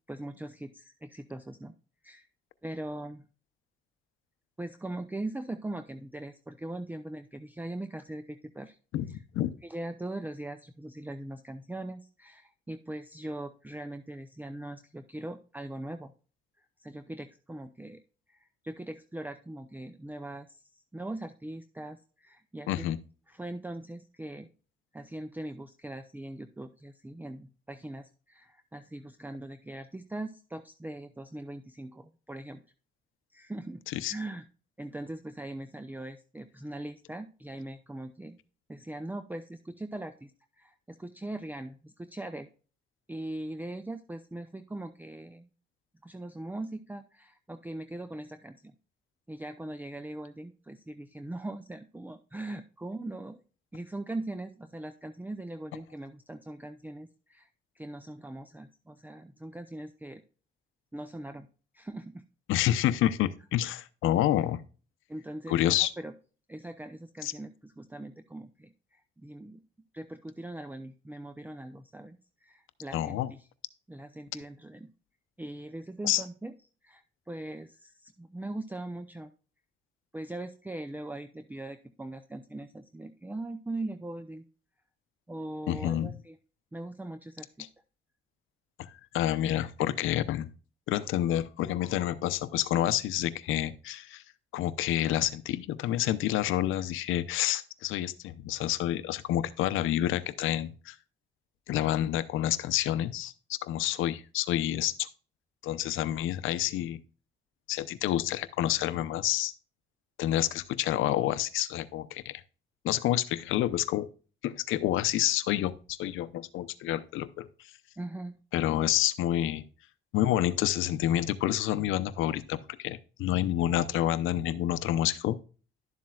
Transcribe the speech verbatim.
pues, muchos hits exitosos, ¿no? Pero, pues, como que ese fue como que mi interés, porque hubo un tiempo en el que dije: "Ay, ya me cansé de Katy Perry", porque ya todos los días reproducir las mismas canciones, y pues, yo realmente decía: "No, es que yo quiero algo nuevo". O sea, yo quería ex como que yo quería explorar como que nuevas nuevos artistas, y así. Ujú. Fue entonces que, así entre mi búsqueda así en YouTube y así, en páginas así buscando de que artistas tops de dos mil veinticinco, por ejemplo. Sí, sí. Entonces, pues, ahí me salió, este, pues, una lista, y ahí me como que decía: "No, pues, escuché tal artista, escuché Rihanna, escuché Adele", y de ellas, pues, me fui como que escuchando su música, okey, me quedo con esta canción. Y ya cuando llegué a Ellie Goulding, pues sí dije: "No, o sea, ¿cómo cómo no?". Y son canciones, o sea, las canciones de Ellie Goulding que me gustan son canciones que no son famosas, o sea, son canciones que no sonaron. Oh, Entonces, ajá, curioso. pero esa ca esas canciones, pues, justamente como que, dim repercutieron algo en mí, me movieron algo, ¿sabes? Las Oh, sentí, las sentí dentro de mí. Y desde ese s entonces, pues, me ha gustado mucho. Pues, ya ves que luego ahí te pide de que pongas canciones así de que: "Ay, pon Ellie Goulding", o algo ujú. así. Me gusta mucho esa artista. Ah, mira, porque, mm, quiero entender, porque a mí también me pasa, pues, con Oasis, de que como que la sentí, yo también sentí las rolas, dije: "Es que soy este", o sea, soy o sea, como que toda la vibra que traen la banda con las canciones, es como soy, soy esto. Entonces, a mí ahí sí, si a ti te gustaría conocerme más, tendrías que escuchar a Oasis, o sea, como que no sé cómo explicarlo, pues, como es que Oasis soy yo, soy yo, no sé cómo explicártelo, pero Ujú. pero es muy, muy bonito ese sentimiento y por eso son mi banda favorita, porque no hay ninguna otra banda ni ningún otro músico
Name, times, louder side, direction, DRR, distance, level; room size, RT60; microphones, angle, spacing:
voice 1, 0.1-1.7 2.0-2.3 2.6-3.3 4.6-8.8 9.1-9.2 9.6-16.1 16.6-18.0 18.3-22.9 23.3-24.5 24.9-32.6 33.3-33.8 34.1-34.5 34.8-38.4 38.7-40.3 40.6-42.5 43.1-45.5 46.0-48.7 49.3-53.4 53.7-57.5 57.7-60.2 60.9-61.5 61.7-62.2 65.1-66.1 66.5-69.6 69.9-73.5 73.9-74.9 75.4-76.5 76.8-79.3 80.1-84.5 85.3-86.4 86.7-87.7 118.0-118.4, right 1 dB, 10° right, 9 dB, 0.6 m, -41 dB
voice 2, 22.7-23.0 33.9-34.1 62.5-64.6 65.5-65.9 67.2-67.3 72.9-73.3 76.0-76.2 85.7-86.2 88.8-88.9 89.1-90.5 90.9-94.2 94.5-101.0 101.7-105.1 105.6-107.0 107.7-109.5 110.2-112.4 112.8-114.1 114.4-117.5 118.5-119.6 120.1-125.4, left 13 dB, 90° left, 15 dB, 0.7 m, -28 dB
11.5 x 7.4 x 2.4 m, 0.36 s
cardioid pair, 90°, 20 cm